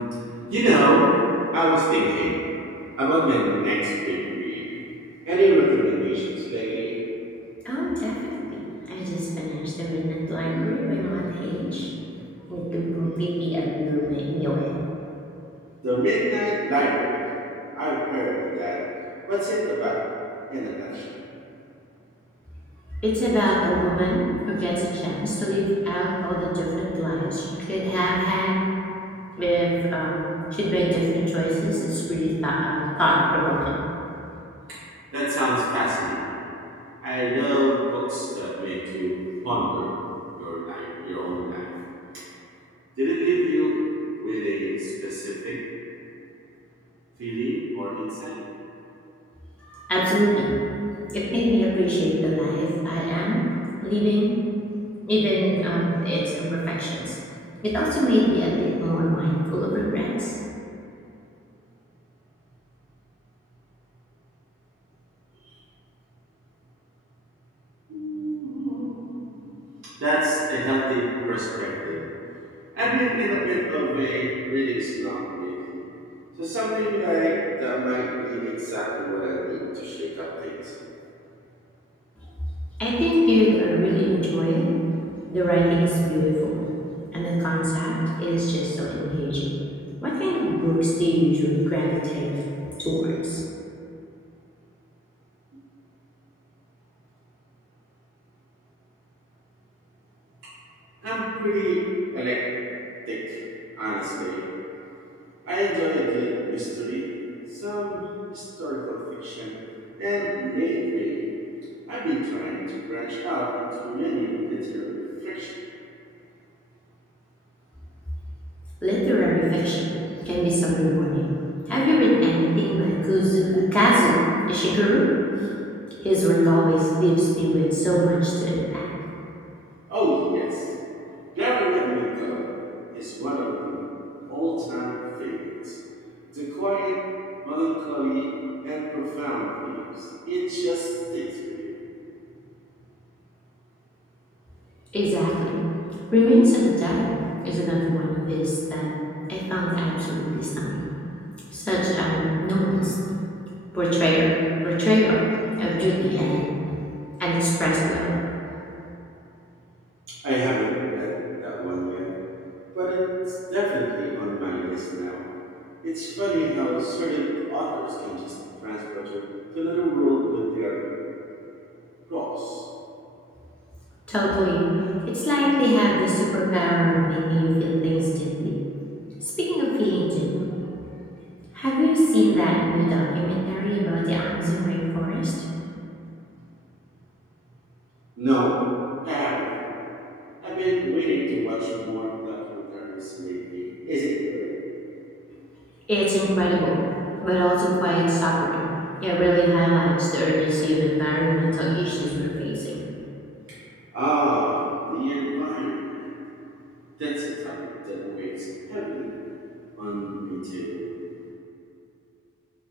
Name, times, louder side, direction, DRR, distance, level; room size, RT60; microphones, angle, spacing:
voice 1, 0.5-1.1 1.5-2.4 3.0-4.8 5.3-6.9 9.3-9.5 10.5-10.7 11.8-11.9 13.0-13.1 15.8-17.2 17.7-18.8 19.3-20.0 20.5-21.1 35.1-36.4 37.0-39.1 39.4-39.9 40.4-41.6 43.0-43.8 44.2-45.6 47.2-48.3 67.9-69.3 70.0-72.0 72.7-75.8 76.4-80.7 101.0-101.8 102.1-102.4 103.1-103.4 103.8-104.4 105.5-107.1 107.5-108.0 108.3-109.5 110.0-111.2 111.9-115.5 129.9-130.6 131.3-132.5 132.9-133.8 134.2-135.8 136.3-136.9 137.4-138.3 138.6-141.7 160.2-161.1 161.4-162.1 162.7-163.0 163.5-165.2 165.8-168.3 168.6-169.2 169.5-170.8 172.1-172.7 188.2-188.5 189.0-189.5 190.4-194.5 203.9-206.1 207.0-207.5 207.9-209.1 209.8-210.8, right 1 dB, 85° right, -9 dB, 0.4 m, -26 dB
voice 2, 7.6-8.6 8.9-11.9 12.5-14.7 23.0-28.6 29.4-30.2 30.5-33.8 49.7-50.5 51.1-53.4 53.8-54.3 55.1-57.2 57.6-60.4 82.8-84.7 85.3-86.6 87.1-89.6 90.0-92.3 92.8-93.4 118.8-119.9 120.2-121.3 121.7-124.2 124.5-125.1 126.0-128.9 144.9-145.6 146.1-148.9 149.3-150.9 151.5-153.0 153.7-155.2 155.6-156.5 157.2-158.2 158.5-158.6 174.1-178.6 179.2-180.5 181.5-185.3 195.9-196.8 197.2-198.7 199.0-202.8, equal, 5° left, -8 dB, 0.4 m, -22 dB
2.5 x 2.4 x 2.3 m, 2.7 s
head